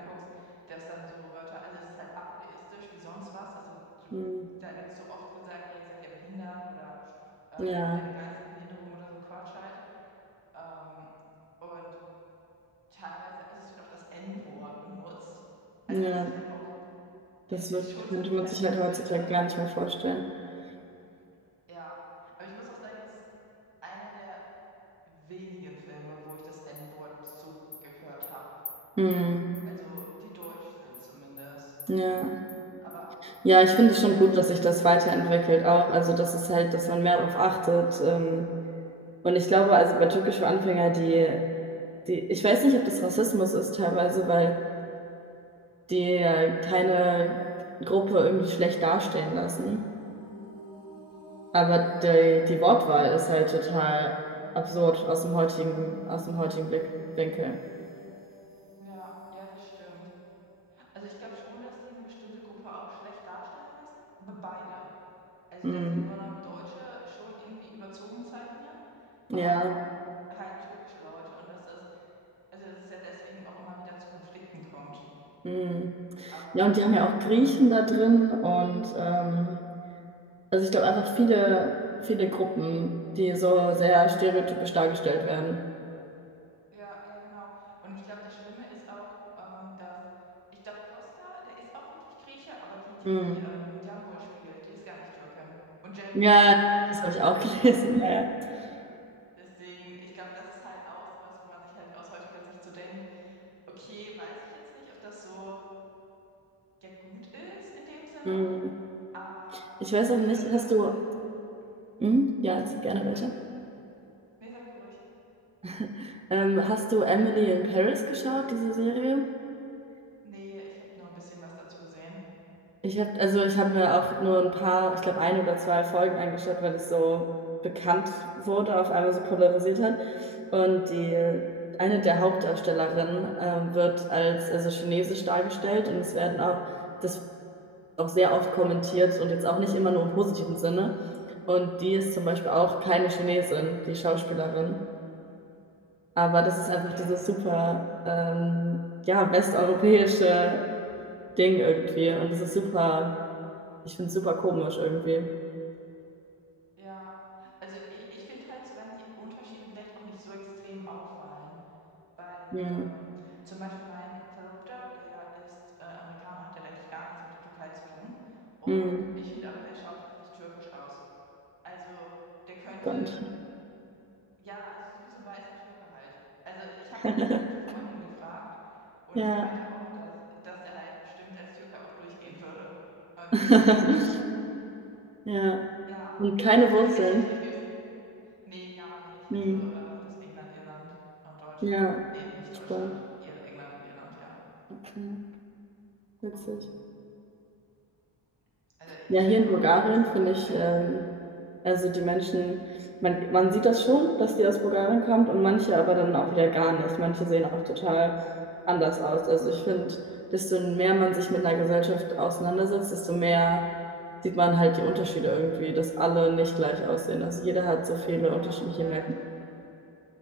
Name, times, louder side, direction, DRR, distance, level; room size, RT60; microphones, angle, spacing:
voice 1, 0.0-4.2 4.6-7.1 7.5-9.8 10.5-11.1 11.6-12.0 12.9-15.4 15.9-16.7 17.5-19.3 21.7-21.9 22.2-23.2 23.8-24.4 25.1-27.6 27.8-28.4 29.6-31.7 32.8-33.1 34.1-34.2 51.7-52.2 58.8-60.1 60.7-64.9 65.5-68.8 69.3-69.8 70.3-72.1 72.5-75.0 76.3-76.8 77.2-77.6 86.7-90.0 90.6-95.5 95.8-96.6 97.7-97.8 99.3-103.4 103.8-105.6 106.8-108.4 109.1-109.6 110.2-110.9 113.0-113.3 114.4-115.0 120.2-122.2 146.6-147.1 154.8-155.1 156.8-157.1 157.4-161.5 162.2-171.0 171.6-172.1 172.5-173.1 174.4-176.1 176.4-178.4 178.7-182.7 183.2-183.9 185.9-186.2 186.5-187.5 188.5-190.9 191.2-194.3 196.3-196.7 198.8-199.7 200.2-200.8 218.3-219.1, right 1 dB, 65° right, -4 dB, 1.6 m, -45 dB
voice 2, 4.1-4.5 7.6-8.1 15.9-16.3 17.5-17.9 18.1-20.3 29.0-29.5 31.9-32.4 33.4-38.5 39.2-41.4 42.1-44.6 45.9-47.4 47.8-49.8 51.5-54.2 54.6-56.9 57.2-57.6 65.6-66.0 69.3-69.7 75.4-75.9 76.2-79.6 80.5-85.6 93.1-93.4 96.1-96.5 96.9-98.7 108.3-108.7 109.8-110.9 112.0-113.3 115.6-119.3 122.8-127.3 127.6-131.5 131.8-137.2 138.0-140.9 141.5-144.8 146.2-148.8 149.1-150.8 151.4-153.1 153.8-155.3 162.5-162.9 168.7-169.1 172.9-173.1 177.0-177.4 179.1-179.5 183.3-184.1 185.3-185.7 186.2-187.2 189.3-189.7 191.6-192.0 192.7-192.9 195.0-195.2 196.2-196.6 199.1-201.0 201.6-202.6 203.0-208.2 208.7-210.0 210.3-213.7 214.2-219.1, right 2 dB, 15° right, 6 dB, 0.3 m, -25 dB
Animal, 26.3-26.4 26.8-26.9 27.3-27.4 27.7-27.8 28.2-28.3 28.6-28.7 29.1-29.2 29.5-29.7 30.0-30.1 30.4-30.5 30.9-31.1 31.4-31.5 31.8-31.9 32.2-32.6 32.9-33.0 33.3-33.4 33.8-33.9 34.2-34.3 34.7-34.8 35.1-35.2, left 4 dB, 50° left, 1.0 m, -43 dB
sound 1, 46.8-61.4, right 1 dB, 45° right, 1.4 m, -47 dB
10.0 x 6.7 x 3.0 m, 2.8 s
wide cardioid pair, 90°, 46 cm